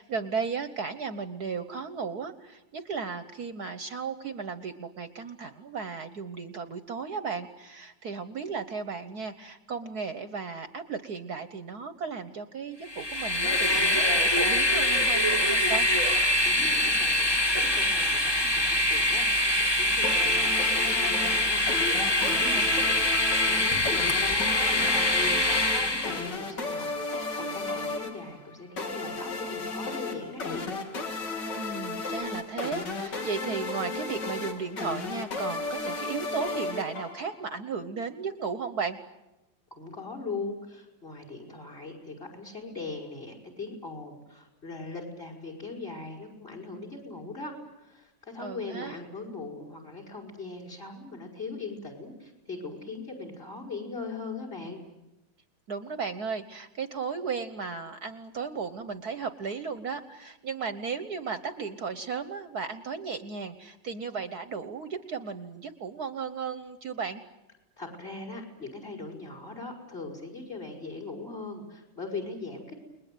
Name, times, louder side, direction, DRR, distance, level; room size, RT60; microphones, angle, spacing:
voice 1, 0.0-15.9 22.2-22.7 31.5-39.0 48.4-48.9 55.7-67.2, right 5 dB, 55° right, 11 dB, 1.5 m, -35 dB
Train, 12.9-26.4, left 1 dB, 15° left, 1.7 m, -24 dB
voice 2, 16.4-17.3 17.6-30.7 39.7-47.5 47.8-54.8 67.8-72.7, left 3 dB, 30° left, 5 dB, 5.8 m, -40 dB
sound 1, 20.0-37.5, left 3 dB, 65° left, 2.9 m, -34 dB
30.0 x 21.5 x 9.3 m, 0.99 s
omnidirectional pair, 2.1 m